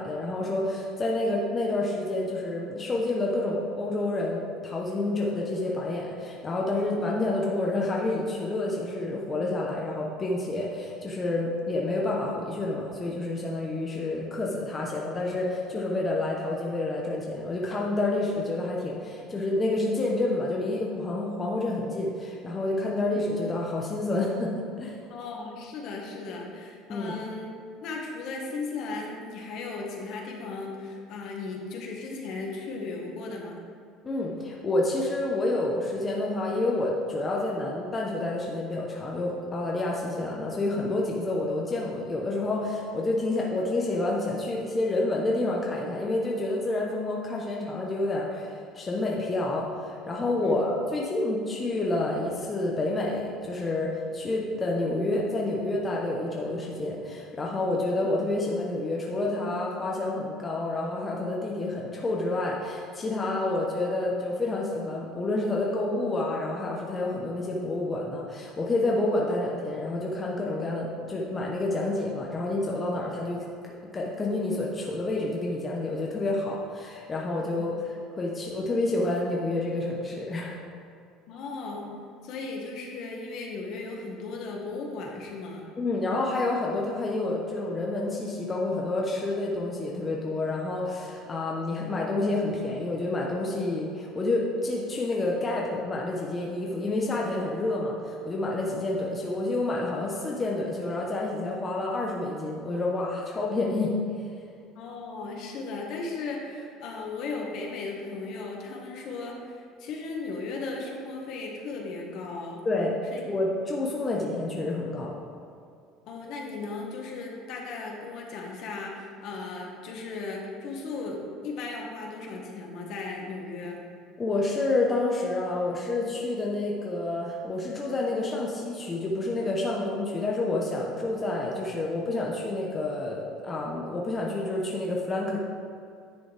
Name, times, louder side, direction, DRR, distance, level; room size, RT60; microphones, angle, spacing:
voice 1, 0.0-25.0 26.9-27.1 34.0-73.4 73.9-77.7 78.1-80.6 85.8-103.9 112.6-113.0 113.2-115.2 124.2-135.4, left 2 dB, 20° left, -2 dB, 1.0 m, -29 dB
voice 2, 25.1-27.5 27.8-33.6 50.4-50.6 81.3-81.9 82.2-85.7 104.7-112.6 113.1-113.2 116.1-123.8, left 3 dB, 60° left, 0 dB, 1.5 m, -36 dB
10.0 x 6.9 x 3.4 m, 2.3 s
cardioid pair, 135°, 0 cm